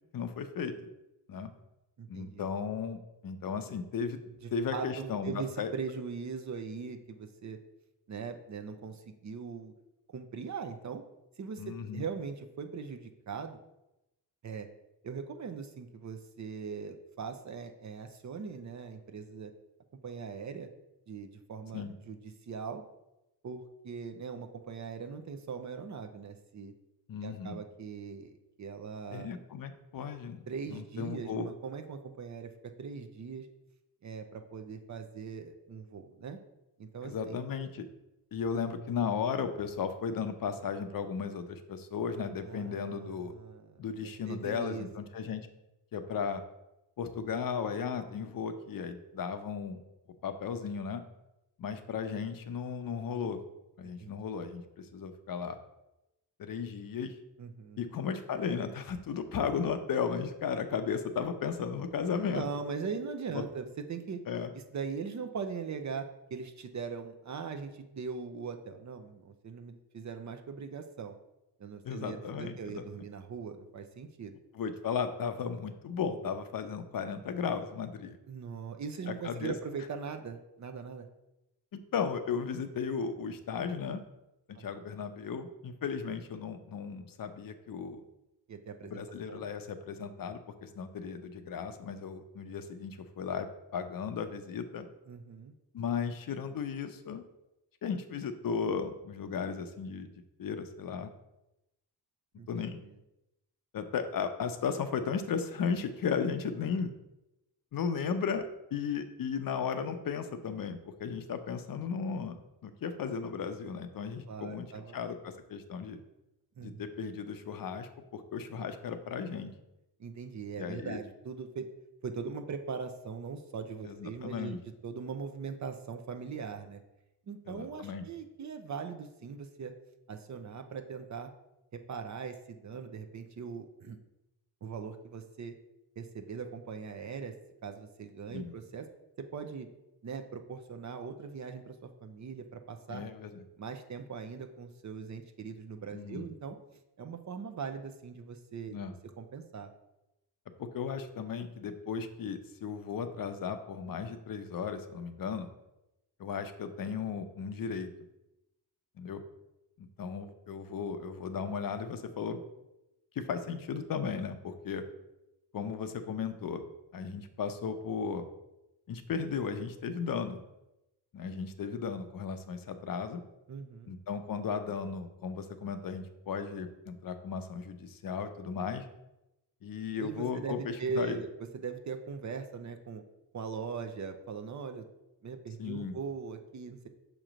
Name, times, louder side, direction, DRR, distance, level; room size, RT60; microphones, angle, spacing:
voice 1, 0.1-0.8 1.3-1.5 2.1-4.2 4.5-5.7 11.6-12.1 21.7-22.0 27.1-27.6 29.1-30.4 30.7-31.5 37.0-37.9 38.3-43.3 43.8-45.4 45.9-46.4 47.0-49.8 50.2-51.0 51.6-53.4 53.8-55.6 56.4-57.2 57.8-62.5 63.3-63.4 64.3-64.5 71.8-72.8 74.5-78.2 79.1-79.5 81.7-84.0 84.6-88.0 88.8-93.5 93.7-94.9 95.7-97.2 97.8-101.1 102.5-102.8 103.7-106.9 107.7-108.4 108.7-116.0 116.6-119.5 120.6-121.0 123.8-124.6 127.5-128.1 138.3-138.5 142.9-143.4 145.9-146.3 148.7-148.9 150.6-155.5 156.2-157.9 159.0-159.2 159.8-162.4 163.2-164.8 165.5-166.6 166.9-168.3 168.9-170.4 171.1-173.2 173.9-178.9 179.6-181.2 185.6-185.9, left 6 dB, 55° left, 9 dB, 0.6 m, -35 dB
voice 2, 2.0-2.5 4.4-7.6 8.1-9.7 10.1-11.0 11.4-13.6 14.4-14.7 15.0-19.5 20.0-20.7 21.1-22.8 23.4-26.7 27.2-28.3 28.6-29.3 30.5-32.5 32.8-33.5 34.0-36.4 36.8-37.4 42.4-44.9 54.0-54.2 57.4-57.8 62.3-64.2 64.7-71.1 71.6-74.4 78.3-81.1 84.5-84.7 88.5-89.0 89.3-89.5 95.1-95.5 102.4-102.5 102.8-103.0 114.3-115.0 116.6-116.8 120.0-121.7 122.0-124.6 124.8-126.8 127.3-129.7 130.1-131.3 131.7-134.0 134.6-135.5 136.0-137.3 137.6-138.9 139.2-139.7 140.0-143.0 143.6-146.6 147.0-148.8 149.2-149.7 173.5-173.9 179.9-181.3 181.5-183.0 183.3-184.9 185.2-186.9, right 5 dB, 45° right, 7 dB, 0.6 m, -40 dB
6.4 x 3.0 x 5.0 m, 0.91 s
cardioid pair, 105°, 42 cm